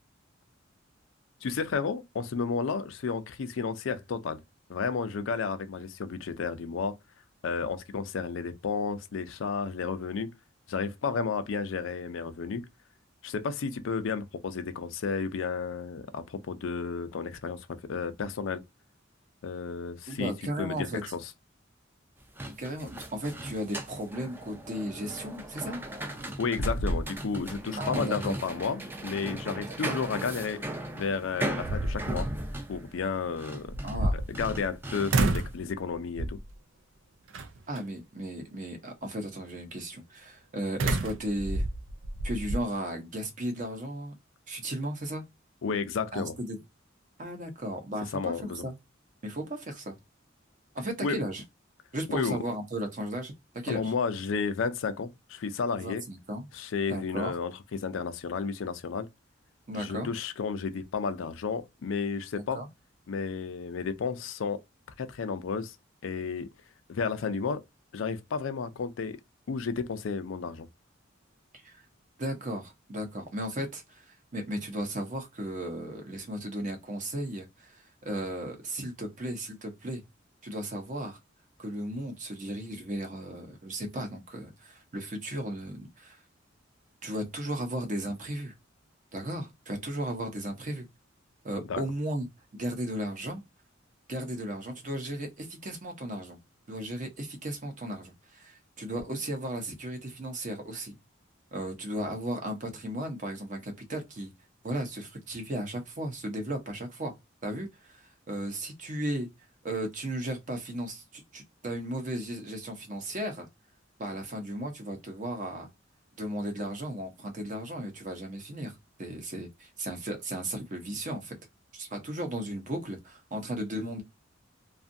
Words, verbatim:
Tu sais, frérot, en ce moment-là, je suis en crise financière totale. Vraiment, je galère avec ma gestion budgétaire du mois. Euh, en ce qui concerne les dépenses, les charges, les revenus, j'arrive pas vraiment à bien gérer mes revenus. Je sais pas si tu peux bien me proposer des conseils ou bien à propos de ton expérience euh, personnelle, euh, si Bah, tu peux me carrément, en dire quelque fait. chose. Carrément. En fait, tu as des problèmes côté gestion, c'est ça? Oui, exactement. Du coup, je touche pas Ah, mal d'argent d'accord. par mois, mais j'arrive toujours à galérer vers euh, la fin de chaque mois pour bien euh, Ah, garder un peu les les économies et tout. ah mais, mais, mais, ah, en fait, attends, j'ai une question. Euh, est-ce que t'es, tu es du genre à gaspiller de l'argent futilement, c'est ça? Oui, À exactement. acheter des- Ah, d'accord. C'est Bah, ça faut pas mon faire besoin. ça. Mais faut pas faire ça. En fait, t'as Oui, quel âge? Juste oui, pour oui. savoir un peu la tranche d'âge. T'as quel Alors âge? moi, j'ai vingt-cinq ans. Je suis salarié vingt-cinq ans. chez une euh, D'accord. entreprise internationale, multinationale. Je D'accord. touche, comme j'ai dit, pas mal d'argent, mais je sais pas, D'accord. mes, mes dépenses sont très, très nombreuses. Et vers la fin du mois, j'arrive pas vraiment à compter où j'ai dépensé mon argent. D'accord, d'accord. Mais en fait, mais, mais tu dois savoir que, euh, laisse-moi te donner un conseil, euh, s'il te plaît, s'il te plaît, tu dois savoir que le monde se dirige vers, euh, je sais pas, donc euh, le futur, euh, tu vas toujours avoir des imprévus, d'accord? Tu vas toujours avoir des imprévus. Euh, au D'accord. moins, garder de l'argent, garder de l'argent, tu dois gérer efficacement ton argent. Tu dois gérer efficacement ton argent. Tu dois aussi avoir la sécurité financière aussi. Euh, tu dois avoir un patrimoine, par exemple un capital qui, voilà, se fructifie à chaque fois, se développe à chaque fois. T'as vu? Euh, si tu es, euh, tu ne gères pas finance, tu, tu as une mauvaise gest- gestion financière, bah, à la fin du mois, tu vas te voir à demander de l'argent ou emprunter de l'argent et tu vas jamais finir. C'est, c'est, c'est un, fer- c'est un cercle vicieux en fait. Tu seras toujours dans une boucle en train de demander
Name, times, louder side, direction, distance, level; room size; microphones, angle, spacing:
voice 1, 1.4-4.4 4.7-7.0 7.4-10.4 10.7-12.7 13.2-18.6 19.4-20.3 20.6-21.3 26.4-30.6 30.9-32.3 32.7-33.7 34.3-36.4 45.6-46.4 48.1-48.6 51.0-51.2 52.1-52.4 53.7-56.0 56.5-59.1 59.7-62.6 63.1-64.6 65.0-65.8 66.0-66.5 66.9-67.6 67.9-69.2 69.5-70.7 91.7-91.8, left 5 dB, 80° left, 0.4 m, -32 dB
voice 2, 20.1-21.0 22.6-25.8 27.8-28.4 29.8-29.9 33.8-34.2 37.7-41.7 42.2-44.1 44.5-45.2 46.1-46.6 47.2-48.8 49.2-50.0 50.7-51.4 51.9-53.9 55.8-56.5 56.9-57.3 59.7-60.1 62.3-62.7 71.6-71.8 72.2-80.0 80.4-81.2 81.6-86.2 87.0-88.5 89.1-90.9 91.4-92.3 92.6-93.4 94.1-96.4 96.7-101.0 101.5-104.3 104.6-107.1 107.4-108.0 108.3-109.3 109.6-113.5 114.0-115.7 116.2-118.7 119.0-121.4 121.7-124.0, right 1 dB, 40° right, 0.8 m, -35 dB
sound 1, 22.2-35.5, right 1 dB, 10° right, 0.4 m, -38 dB
sound 2, 25.9-26.3 26.6-27.6 27.9-28.0 30.7-30.8 31.4-32.3 33.6-34.7 35.1-35.6 36.2-36.5 37.3-37.8 40.8-42.6, right 2 dB, 85° right, 0.5 m, -30 dB
2.6 x 2.4 x 2.5 m
head